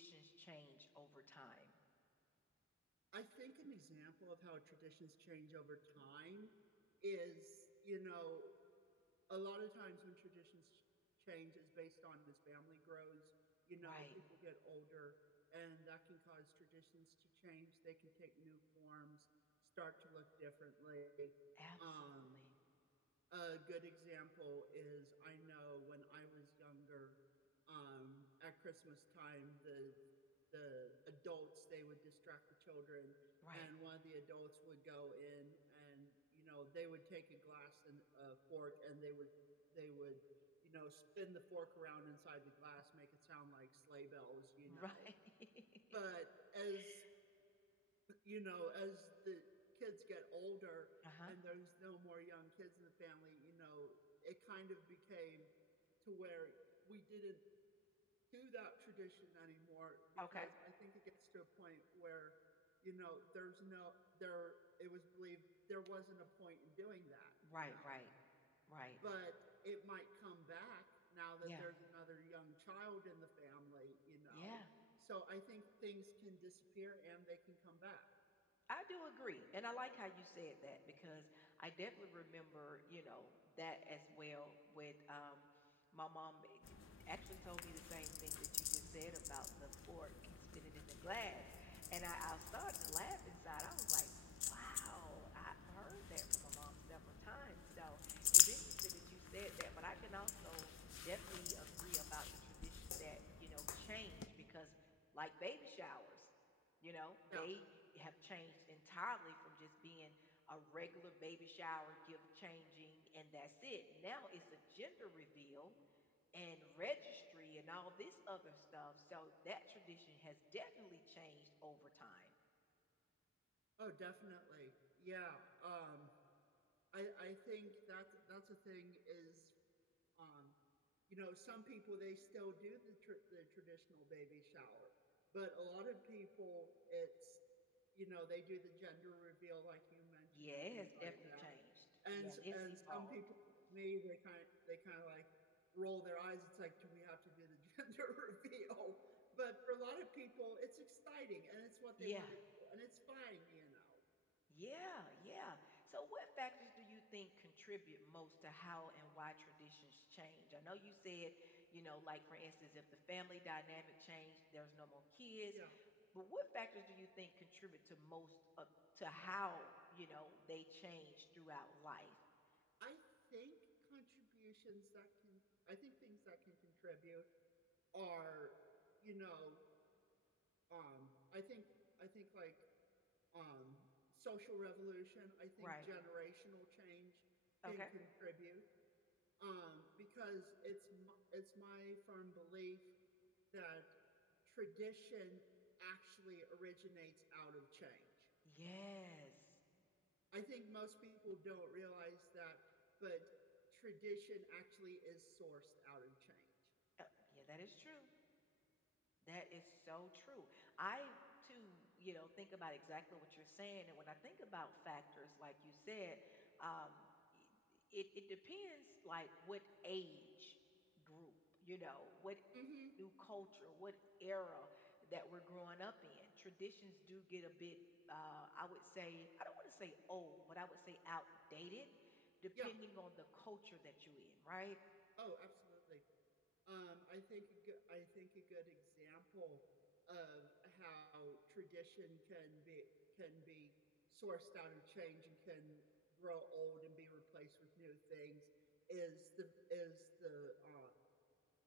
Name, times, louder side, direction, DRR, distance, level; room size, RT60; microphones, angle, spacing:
voice 1, 0.0-1.7 13.8-14.1 21.6-22.5 33.4-33.7 44.7-45.1 45.4-45.5 46.7-46.9 51.0-51.3 60.2-60.5 67.4-68.1 68.7-69.0 71.4-71.7 74.3-74.7 78.7-85.7 85.9-86.8 87.1-104.7 105.1-106.3 106.8-107.6 107.9-115.7 116.3-122.3 140.3-141.8 142.2-143.2 152.0-152.3 154.5-165.8 166.1-168.7 168.9-172.2 185.6-185.9 187.6-187.9 198.4-199.6 207.0-208.1 209.3-217.0 217.3-217.5 217.9-220.6 221.0-221.4 221.6-222.4 223.0-227.8 228.1-234.8, left 1 dB, 10° left, 6 dB, 1.0 m, -55 dB
voice 2, 3.1-6.5 7.0-7.6 7.8-8.5 9.3-10.8 11.3-13.2 13.7-15.1 15.5-17.1 17.4-19.2 19.8-21.3 21.8-22.4 23.3-27.1 27.7-30.0 30.5-32.4 32.7-33.1 33.5-39.3 39.7-40.2 40.6-45.1 45.9-47.0 48.1-49.5 49.8-50.9 51.3-55.5 56.1-56.6 56.8-57.4 58.3-60.1 60.3-62.3 62.8-67.9 69.0-69.4 69.6-74.6 75.0-78.1 107.3-107.5 123.8-124.7 125.0-126.1 126.9-129.5 130.2-130.5 131.1-134.9 135.3-137.4 138.0-141.5 142.0-143.3 143.7-145.3 145.7-149.0 149.4-154.0 165.5-165.7 172.8-173.0 173.3-173.6 173.9-177.3 177.9-178.6 179.0-179.6 180.7-181.7 182.0-182.5 183.3-183.9 184.2-187.1 187.7-188.7 189.4-192.8 193.5-193.9 194.5-195.4 195.8-198.3 200.3-202.6 203.0-203.3 203.7-206.4 222.5-223.0 232.6-232.7 235.2-236.0 236.7-239.6 240.1-242.9 243.2-243.7 244.1-245.8 246.2-248.4 248.9-251.0, right 3 dB, 50° right, 12 dB, 0.7 m, -55 dB
sound 1, 86.6-104.3, left 12 dB, 65° left, 0.8 m, -46 dB
29.0 x 21.0 x 8.2 m, 2.8 s
head